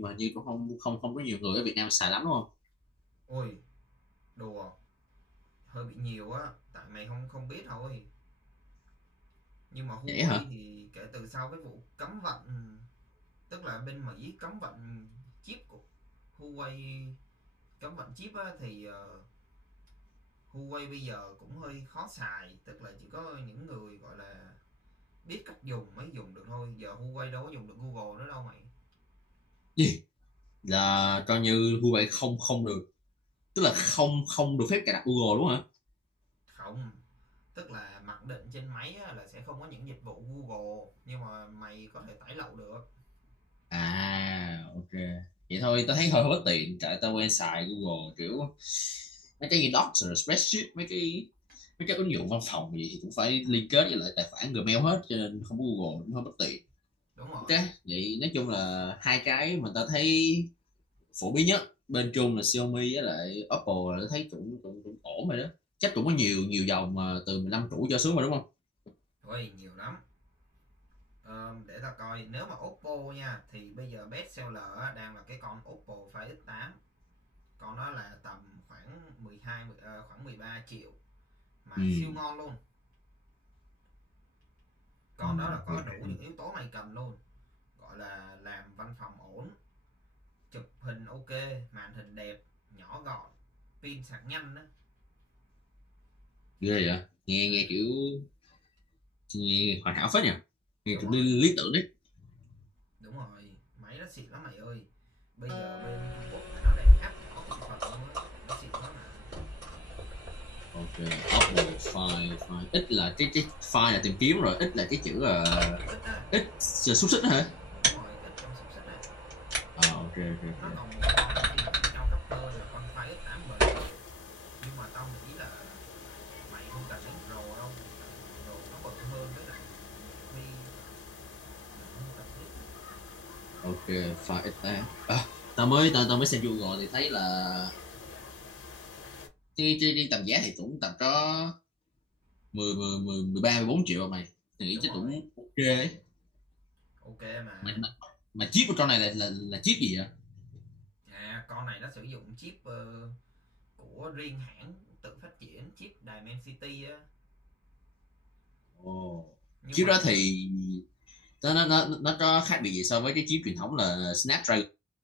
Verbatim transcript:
mà như cũng không không không có nhiều người ở Việt Nam xài lắm đúng không? Ôi, đùa, hơi bị nhiều á, tại mày không không biết thôi. Nhưng mà Huawei thì kể từ sau cái vụ cấm vận, tức là bên Mỹ cấm vận chip của Huawei, cấm vận chip á, thì uh, Huawei bây giờ cũng hơi khó xài, tức là chỉ có những người gọi là biết cách dùng mới dùng được thôi. Giờ Huawei đâu có dùng được Google nữa đâu mày. Gì? Là coi như Huawei không không được, tức là không không được phép cài đặt Google đúng không hả? Không, tức là mặc định trên máy á, là sẽ không có những dịch vụ Google, nhưng mà mày có thể tải lậu được. À ok, vậy thôi tao thấy hơi bất tiện, tại tao quen xài Google kiểu mấy cái docs rồi spreadsheet, mấy cái mấy cái ứng dụng văn phòng gì thì cũng phải liên kết với lại tài khoản Gmail hết, cho nên không có Google cũng hơi bất tiện. Đúng rồi. Ok, vậy nói chung là hai cái mà tao thấy phổ biến nhất bên Trung là Xiaomi với lại Oppo, là tao thấy cũng cũng, cũng ổn rồi đó. Chắc cũng có nhiều nhiều dòng mà từ mười lăm tuổi cho xuống mà đúng không? Ôi nhiều lắm. Ờ, để ta coi, nếu mà Oppo nha thì bây giờ best seller đang là cái con Oppo Find X tám. Con đó là tầm khoảng mười hai uh, khoảng mười ba triệu mà ừ. siêu ngon luôn. Con đó là có đủ những yếu tố mày cần luôn, gọi là làm văn phòng ổn, chụp hình ok, màn hình đẹp, nhỏ gọn, pin sạc nhanh đó. Ghê vậy, nghe nghe kiểu nghe hoàn hảo phết nhỉ, nghe cũng lý tưởng đấy. Đúng rồi, máy nó xịn lắm mày ơi. Bây giờ bên Trung Quốc nó đang áp nhỏ phần phần luôn á, nó xịn lắm mà. Ok, Oppo Find Find ít là cái cái Find là tìm kiếm rồi, ít là cái chữ là ít giờ xúc xích hả? Đúng rồi, ít trong xúc xích á. À ok ok. Nó còn một con cao cấp hơn là con Find X tám Pro, nhưng mà tao nghĩ là mày không cần đến Pro đâu, Pro nó bự hơn với lại Mi không cần thiết. Ok, Find X tám. À, tao mới tao tao mới xem Google thì thấy là Đi, đi, đi tầm giá thì cũng tầm có mười, mười, mười, mười ba, mười bốn triệu mày. Thì nghĩ chắc cũng ok ấy. Ok mà. Mà, mà, mà chip của con này là, là, là chip gì vậy? À, con này nó sử dụng chip uh, của riêng hãng tự phát triển, chip Dimensity á. Ồ. Oh. Chip mà... đó thì nó, nó, nó, nó có khác biệt gì so với cái chip truyền thống là Snapdragon?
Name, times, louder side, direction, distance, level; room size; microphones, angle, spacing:
voice 1, 0.0-2.5 10.1-10.4 29.8-30.0 30.6-32.8 33.6-35.6 43.7-45.2 45.5-49.1 49.4-51.3 51.6-56.6 57.5-60.5 61.2-65.5 65.8-68.4 81.8-82.1 85.2-85.8 86.1-86.2 96.6-98.3 99.3-100.4 100.9-101.9 110.7-115.8 116.3-117.6 119.8-120.8 133.6-135.3 135.6-137.7 139.6-141.5 142.5-144.3 144.6-145.2 145.6-146.0 147.6-150.1 158.8-159.3 159.7-160.8 161.4-164.6, left 4 dB, 30° left, 0.3 m, -29 dB
voice 2, 3.3-3.7 4.3-4.7 5.4-8.1 9.7-12.9 13.5-15.8 16.3-17.2 17.7-19.3 20.5-24.6 24.9-25.0 25.2-28.7 36.5-37.0 37.5-42.9 51.5-51.6 57.2-57.7 58.6-58.8 69.2-70.0 71.2-76.8 77.6-81.0 81.6-82.6 85.1-87.2 87.8-89.6 90.5-92.4 92.7-93.3 93.8-94.7 97.5-97.8 100.9-101.4 103.0-104.9 105.3-109.3 115.8-116.3 117.8-119.0 120.6-124.0 124.6-125.9 126.5-130.7 131.7-132.7 144.7-145.2 147.0-147.9 151.0-153.2 153.8-157.1 159.6-160.3 161.7-161.8, right 1 dB, 45° right, 1.2 m, -43 dB
Acoustic guitar, 105.5-108.9, left 4 dB, 80° right, 1.1 m, -48 dB
sound 1, 105.8-123.9, equal, 65° right, 1.8 m, -32 dB
sound 2, 123.8-139.3, left 4 dB, 80° left, 0.6 m, -45 dB
2.9 x 2.1 x 2.7 m
head